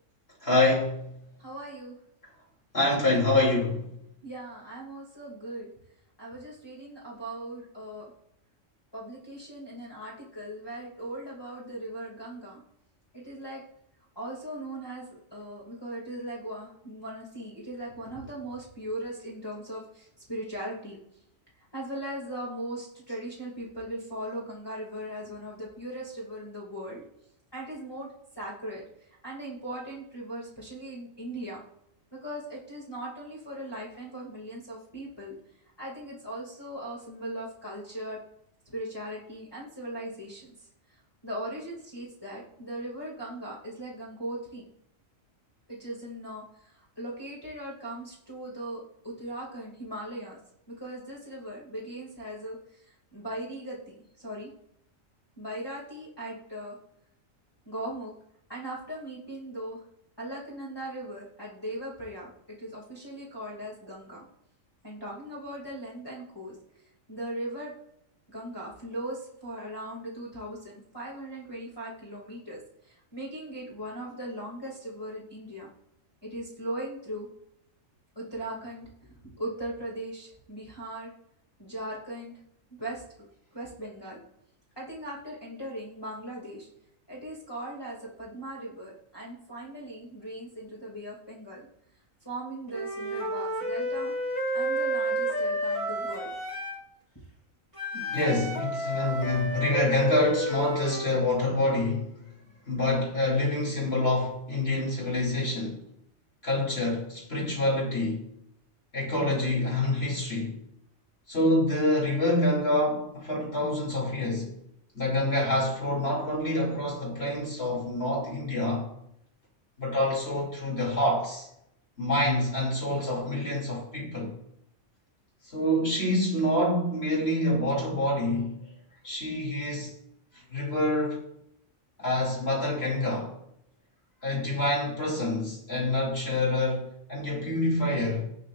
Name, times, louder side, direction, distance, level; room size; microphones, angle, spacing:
voice 1, 0.4-1.1 2.7-3.9 98.0-102.1 102.7-105.8 106.4-108.2 108.9-110.6 111.3-114.5 114.9-118.9 119.8-121.5 122.0-124.3 125.5-128.6 129.0-129.9 130.5-131.2 132.0-133.3 134.2-138.4, left 1 dB, 50° left, 3.1 m, -27 dB
voice 2, 1.4-1.9 4.2-5.7 6.2-8.1 8.9-12.6 13.1-13.6 14.2-21.0 21.7-27.0 27.5-28.1 28.4-28.8 29.2-31.6 32.1-35.3 35.8-38.2 38.7-44.6 45.7-50.4 50.7-54.5 55.4-56.8 57.7-58.1 58.5-59.8 60.2-62.3 62.6-64.2 64.8-66.6 67.1-67.7 68.3-75.7 76.2-77.3 78.2-78.9 79.2-81.1 81.6-82.3 82.7-83.3 83.5-84.2 84.8-86.7 87.1-91.7 92.2-94.1 94.5-96.3, right 1 dB, 15° left, 2.6 m, -39 dB
Wind instrument woodwind instrument, 92.7-96.8 97.7-101.1, right 1 dB, 25° right, 2.1 m, -30 dB
18.0 x 6.2 x 2.5 m
omnidirectional pair, 1.4 m